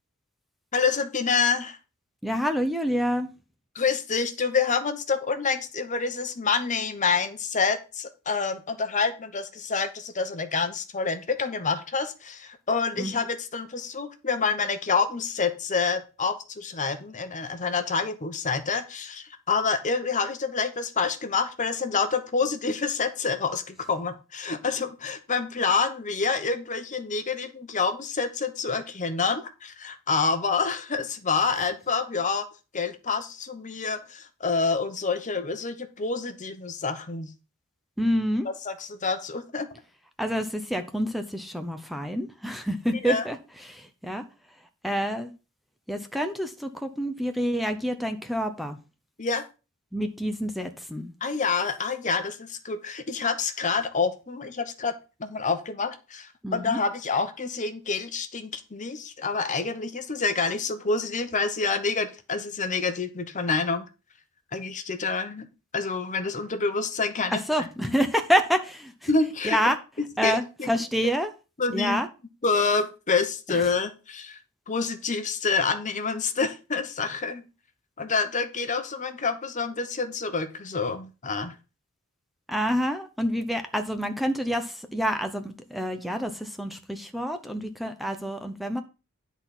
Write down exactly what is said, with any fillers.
Hallo Sabine, Ja, hallo Julia. grüß dich. Du, wir haben uns doch unlängst über dieses Money Mindset äh, unterhalten und du hast gesagt, dass du da so eine ganz tolle Entwicklung gemacht hast. Und ich Mhm. habe jetzt dann versucht, mir mal meine Glaubenssätze aufzuschreiben in, ein- auf einer Tagebuchseite. Aber irgendwie habe ich da vielleicht was falsch gemacht, weil es sind lauter positive Sätze rausgekommen. Also mein Plan wäre, irgendwelche negativen Glaubenssätze zu erkennen. Aber es war einfach, ja, Geld passt zu mir äh, und solche, solche positiven Sachen. Mhm. Was sagst du dazu? Also es ist ja grundsätzlich schon mal fein. Ja. Ja. Äh, Jetzt könntest du gucken, wie reagiert dein Körper Ja. mit diesen Sätzen. Ah ja, ah ja, das ist gut. Ich habe es gerade offen, ich habe es gerade nochmal aufgemacht und da Mhm. habe ich auch gesehen, Geld stinkt nicht, aber eigentlich ist es ja gar nicht so positiv, weil es ja negativ, also es ist ja negativ mit Verneinung. Eigentlich steht da, also wenn das Unterbewusstsein Ach keine so. Ja, ist äh, Geld stinkt verstehe. so die Ja. äh, beste, positivste, annehmendste Sache. Und da, da geht auch so mein Körper so ein bisschen zurück. So, ah. Aha. Und wie wäre, also man könnte das, ja, also äh, ja, das ist so ein Sprichwort. Und wie können, also, und wenn man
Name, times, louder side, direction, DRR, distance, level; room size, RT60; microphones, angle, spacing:
voice 1, 0.7-1.8 3.7-32.5 32.7-37.3 38.4-39.7 43.0-43.3 49.2-49.4 51.2-54.9 55.2-63.8 64.5-65.5 65.7-68.0 69.1-69.6 70.2-70.7 71.6-72.0 72.4-74.4 74.7-77.4 78.0-81.5, left 4 dB, 35° left, 9 dB, 0.9 m, -27 dB
voice 2, 2.2-3.3 13.0-13.2 38.0-38.5 40.2-43.4 43.6-44.2 44.8-45.3 45.9-48.8 49.9-51.1 56.4-56.8 67.3-68.9 69.4-69.8 70.2-71.3 71.7-72.1 73.5-73.6 82.5-88.8, equal, ahead, 7 dB, 0.8 m, -27 dB
10.5 x 4.1 x 6.0 m, 0.31 s
head